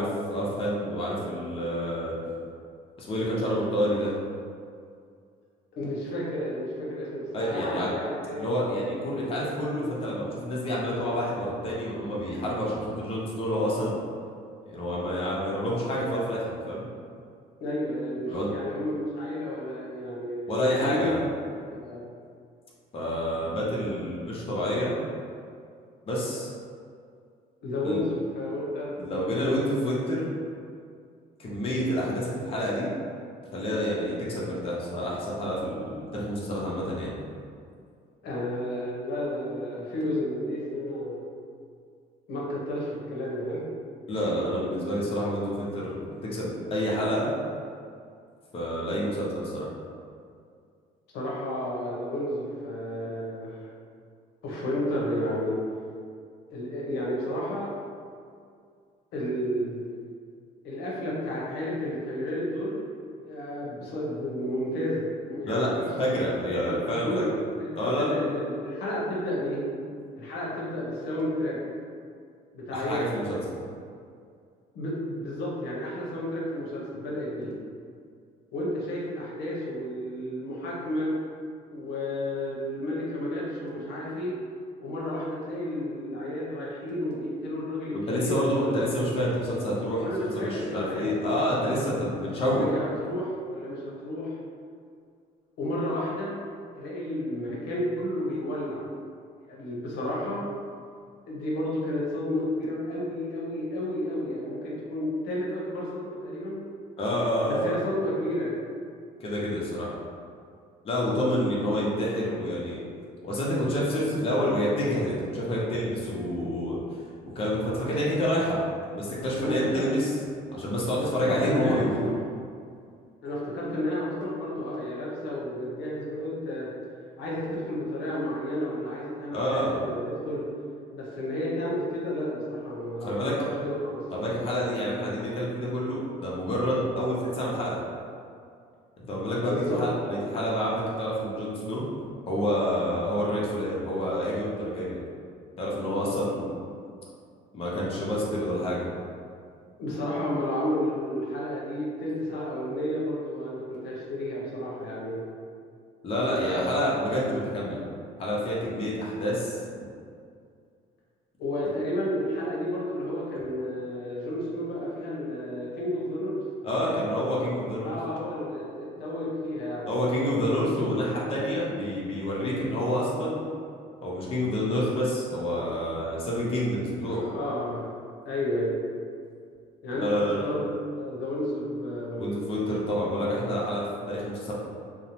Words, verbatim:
عارف عارف حاتم وعارف ال اسمه ايه اللي كان شعره برتقالي ده. مش فاكر مش فاكر اسمه، بس أي- يعني عارفه ع- يعني اللي هو يعني كل انت عارف كله، فانت لما بتشوف الناس دي عماله تقع واحد ورا التاني وان هم بيحاربوا عشان خاطر جون سنو، اللي هو اصلا يعني هو ما ما يعملهمش حاجه في الاول وفي الاخر، فاهم؟ ايوه يعني اللي مش هو يعني هم مش عيله ولا يعني ولا اي حاجه. جندي ولا حاجه اه. فباتل مش طبيعيه. بس ذا ال- ويندز اوف وينتر. لو جينا لوينز اوف وينتر، كميه الاحداث اللي في الحلقه دي تخليها يعني تكسب مرتاح الصراحه، احسن حلقه في ال- تاريخ المسلسلات عامه يعني. آه لا ده في اوزمنديس هنا ما كترش في الكلام فاهم. لا لا، انا بالنسبه لي الصراحه وينز اوف وينتر تكسب اي حلقه في لاي مسلسل الصراحه. بصراحه ذا ويندز اوف اوف وينتر يعني ال- يعني بصراحه ال- القفله بتاعت عيله التايريل دول آه، بص- ب- ممتازه لا يعني لا، بص فجره هي فعلا فجره. مجنونه. ال- اه ال- لا ال- لا، ال- الحلقه بتبدا بايه؟ الحلقه بتبدا بالساوند تراك بتاع احلى حاجه في ايه؟ المسلسل. ب- بالظبط يعني احلى ساوند تراك في المسلسل بدات بيه، وانت شايف الاحداث والمحاكمه والملكه ما جاتش ومش عارف ايه، ومره واحده تلاقي العيال رايحين وبيقتلوا الراجل وانت لسه الكبير برضه انت و... لسه مش فاهم المسلسل هتروح وانا مش المسلسل فاهم مش انا عارف ايه، فاهم اه انت لسه انت هي متشوق. هتروح ولا مش هتروح، ومره واحده تلاقي المكان كله بيولع. بصراحه دي برضو كانت صدمه كبيره قوي قوي قوي قوي، او ممكن تكون تالت اكبر صدمه تقريبا، اه اه بس اه هي صدمه كبيره. كده كده الصراحه. لا وطمن ان هو ينتحر ويعني، واصل انت كنت شايف سيرسي في الاول وهي بتجهز، انت كنت شايفها هي بتلبس و... والكلام ده، فانت فاكر ان هي كده كده رايحه، بس اكتشف ان هي امم بتلبس عشان بس تقعد انا تتفرج افتكرت عليهم وهم انها بيموتوا. انا افتكرت انها هتروح برضو اه، هي لابسه وبتجهز بقى، قلت عايزه تدخل بطريقه معينه ولا عايزه تعمل حاجه اه، ولا تدخل، بس ان هي تعمل كده لا بصراحه خلي ما بالك، توقعتش كده خالص. خلي بالك الحلقه دي يعني احنا قاعدين بنتكلم فيه ده كله، ده مجرد اول تلت ساعه من الحلقه. انت ما بالك بقى بقيه الحلقه، بالظبط. بقيه الحلقه بقى عمال انت تعرف ان جون سنو هو هو الرايتفول اير، هو ايجون تارجيريان. تعرف ان هو اصلا ما كانش باسترد ولا حاجه. بصراحه هم لو عملوا الحلقه دي بتلت ساعه الاولانيه برضو انا كنت هشتريها بصراحه يعني. لا لا، هي حلقه بجد متكامله، حلقه فيها كميه احداث. وتقريبا الحلقه دي برضو اللي هو كان آه، جون سنو بقى فيها الكينج اوف ذا نورث. اه كان هو كينج اوف ذا نورث. اه هو اللي ات- اتوج فيها يعني. هو كينج اوف ذا نورث، والناحيه التانيه بي بيوريك ان هو اصلا هو مش كينج اوف ذا نورث بس، هو سفن كينجدمز بتوعه. اه ايوه ايوه. يعني لا انت لا لا لا، هتختار ذا ويندز اوف وينز اوف وينتر طبعا، بقول لك احلى حلقه في تاريخ المسلسل.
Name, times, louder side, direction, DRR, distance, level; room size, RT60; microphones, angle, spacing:
voice 1, 0.0-2.1 3.0-4.2 7.3-7.9 8.4-13.9 14.7-16.8 18.3-18.5 20.5-21.2 22.9-24.9 26.1-26.5 27.8-28.0 29.0-30.3 31.4-32.9 33.5-37.1 44.1-47.3 48.5-49.7 65.5-65.7 66.0-67.3 67.7-68.1 72.7-73.4 87.9-92.7 107.0-107.8 109.2-109.9 110.8-112.8 113.2-116.8 117.3-118.6 118.9-120.2 120.5-122.0 129.3-129.8 133.0-133.4 134.1-137.8 139.0-141.8 142.3-145.0 145.6-146.5 147.5-148.9 156.0-157.8 158.2-159.6 166.6-167.9 169.9-173.5 174.0-177.3 180.0-180.5 182.2-184.5, equal, 35° left, -6 dB, 0.6 m, -28 dB
voice 2, 5.7-8.5 17.6-21.1 21.7-22.0 27.6-28.9 38.2-41.3 42.3-43.6 51.1-53.7 54.4-55.6 56.5-57.7 59.1-59.9 60.6-62.8 63.2-65.9 66.6-67.3 67.6-69.6 70.2-71.6 72.5-73.0 74.7-77.5 78.5-81.1 81.7-84.4 84.8-88.4 90.0-91.3 92.4-94.3 95.6-96.4 96.8-98.9 99.5-100.5 101.3-106.7 107.5-108.5 119.4-119.9 121.0-122.1 123.2-126.7 127.2-130.5 130.9-133.1 133.4-134.0 139.3-140.2 149.8-155.3 161.4-166.4 167.8-169.9 177.1-177.9 178.2-178.8 179.8-180.7 181.0-182.3, left 1 dB, 80° left, -5 dB, 0.7 m, -31 dB
2.6 x 2.0 x 2.9 m, 2.2 s
cardioid pair, 110°, 17 cm